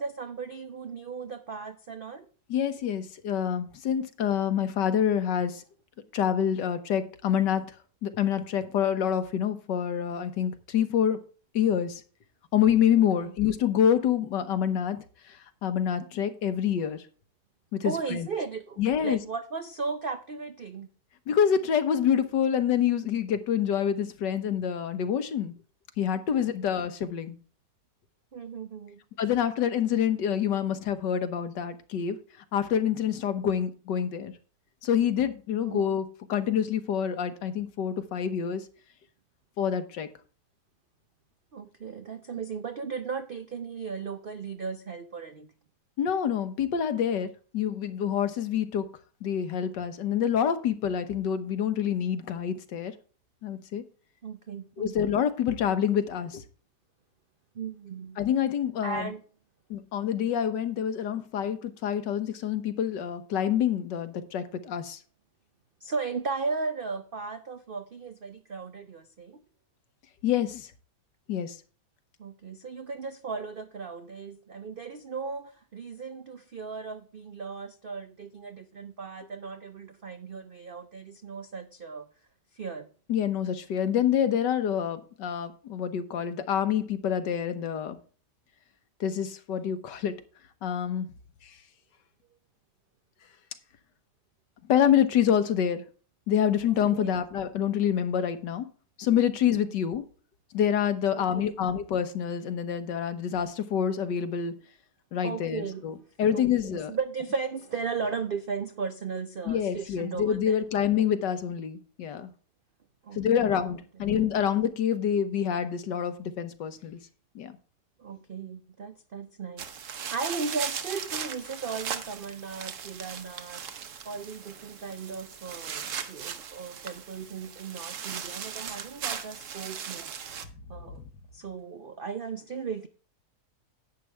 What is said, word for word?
The somebody who knew the paths and all? Yes, yes. Uh, since uh, my father has traveled, uh, trekked Amarnath, the Amarnath trek for a lot of, you know, for uh, I think three, four years, or maybe maybe more. He used to go to uh, Amarnath, Amarnath trek every year with his Oh, is friends. it? Like, Yes, what was so captivating? because the trek was beautiful, and then he was, he get to enjoy with his friends and the devotion. He had to visit the shivling. But then after that incident, uh, you mu- must have heard about that cave. After that incident, stopped going going there. So he did, you know, Oh, go f- continuously for I, I think four to five years for that trek. okay, that's amazing. But you did not take any uh, local leaders' help or anything. No, no, people are there. You with the horses we took, they help us, and then there are a lot of people. I think though we don't really need guides there. I would say Okay, because there are a okay. lot of people traveling with us. Mhm. I think I think um, And on the day I went, there was around five to five thousand, six thousand people uh, climbing the the trek with us. so entire uh, path of walking is very crowded, you're saying? Yes, yes. Okay, so you can just follow the crowd. There is, I mean, there is no reason to fear of being lost or taking a different path and not able to find your way out. There is no such uh, fear. Yeah, no such fear. And then there there are uh, uh, what do you call it? The army people are there, and the this is what do you call it? Um, paramilitary is also there. They have different term for Okay. that. I I don't really remember right now. So military is with you. There are the army Okay. army personals, and then there, there are the disaster force available right there. Okay. So everything is Okay. uh, So the defense, there are a lot of defense personals uh, yes, stationed yes. They were over they were there. climbing with us only. Yeah. So they were Okay. around, and even around the cave, they we had this lot of defense personals. Yeah. Okay, that's that's nice. I'm interested to visit all the Amarnath, Kedarnath, all these different kind of uh, ca- uh, temples in, in North India, but I haven't got the scope yet. Uh, so I am still waiting.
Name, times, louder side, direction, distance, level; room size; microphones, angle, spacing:
voice 1, 0.0-2.3 13.2-13.3 17.8-20.9 26.6-26.7 28.3-29.0 35.7-35.9 41.5-45.5 54.2-55.1 57.5-58.2 58.8-59.2 65.8-69.4 72.2-82.1 82.5-82.9 96.7-97.2 99.4-99.7 101.1-101.7 105.2-105.9 106.3-110.6 113.0-113.5 113.9-114.1 118.0-131.0 131.3-132.9, right 5 dB, 70° right, 0.5 m, -36 dB
voice 2, 2.5-5.6 6.1-7.7 8.0-11.2 11.5-12.0 12.5-17.0 17.7-18.3 18.8-19.2 21.3-25.5 26.0-27.4 29.2-32.2 32.5-34.3 34.8-38.6 39.6-40.1 46.0-48.9 49.2-52.9 53.4-53.8 54.8-56.4 58.2-59.1 59.7-65.0 70.2-70.7 71.3-71.6 83.1-88.0 89.0-90.2 90.6-91.1 91.4-91.6 94.7-95.8 96.3-98.7 99.0-100.1 100.5-104.5 105.1-106.9 109.5-112.3 113.1-117.0 117.3-117.6 130.9-131.0, left 9 dB, 90° left, 1.7 m, -27 dB
sound 1, 119.6-130.5, right 7 dB, 55° right, 1.1 m, -38 dB
11.0 x 8.8 x 3.3 m
omnidirectional pair, 1.8 m